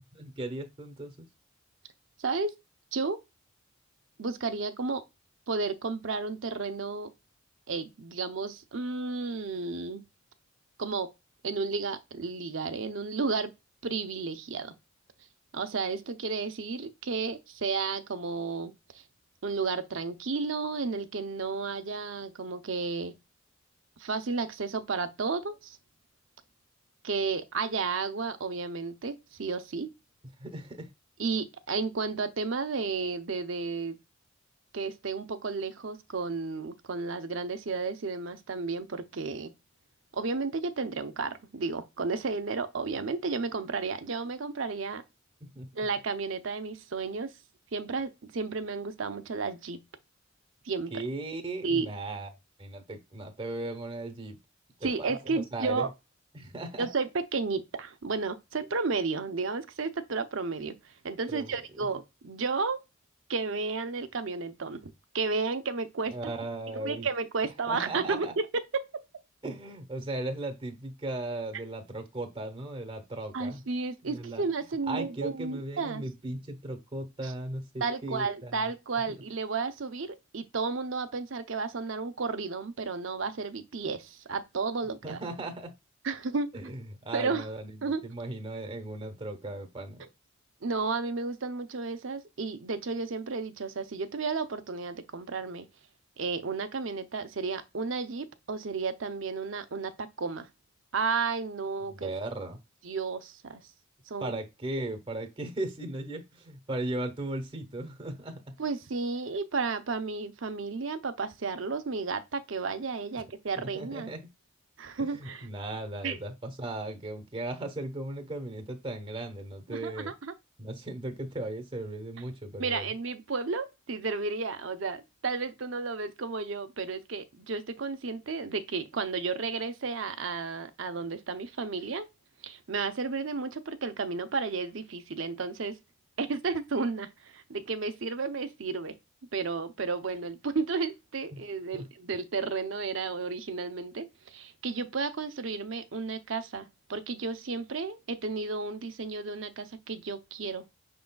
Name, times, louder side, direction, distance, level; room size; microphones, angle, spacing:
voice 1, 0.2-1.3 30.4-30.9 45.4-45.7 50.9-52.3 52.6-54.4 54.8-55.9 56.3-56.9 61.3-61.6 66.1-67.1 67.7-68.3 69.4-73.6 74.0-74.4 74.9-78.7 85.0-85.7 86.5-90.0 101.9-102.6 104.2-108.6 113.6-114.3 115.0-120.1 120.6-122.9 141.3-141.4 141.7-141.9, right 2 dB, 25° right, 0.9 m, -37 dB
voice 2, 2.2-2.5 2.9-3.2 4.2-5.0 5.5-7.1 7.7-10.0 10.8-11.1 11.4-13.5 13.8-14.7 15.5-19.0 19.4-23.1 24.0-25.8 27.0-29.9 31.2-34.0 34.7-39.5 40.1-45.0 45.8-47.3 47.7-49.8 50.6-50.9 51.6-51.9 54.8-55.9 56.8-62.8 63.3-66.1 66.7-68.5 73.3-76.0 77.2-77.3 77.8-85.2 86.0-86.5 87.1-87.5 87.8-88.0 90.6-95.7 96.2-100.5 100.9-102.1 102.8-103.6 104.1-104.3 108.6-114.1 114.8-115.5 116.0-116.2 119.7-120.3 122.6-132.1 132.4-135.8 136.2-138.9 139.3-150.6, right 4 dB, 65° right, 0.7 m, -32 dB
6.1 x 3.8 x 2.3 m
head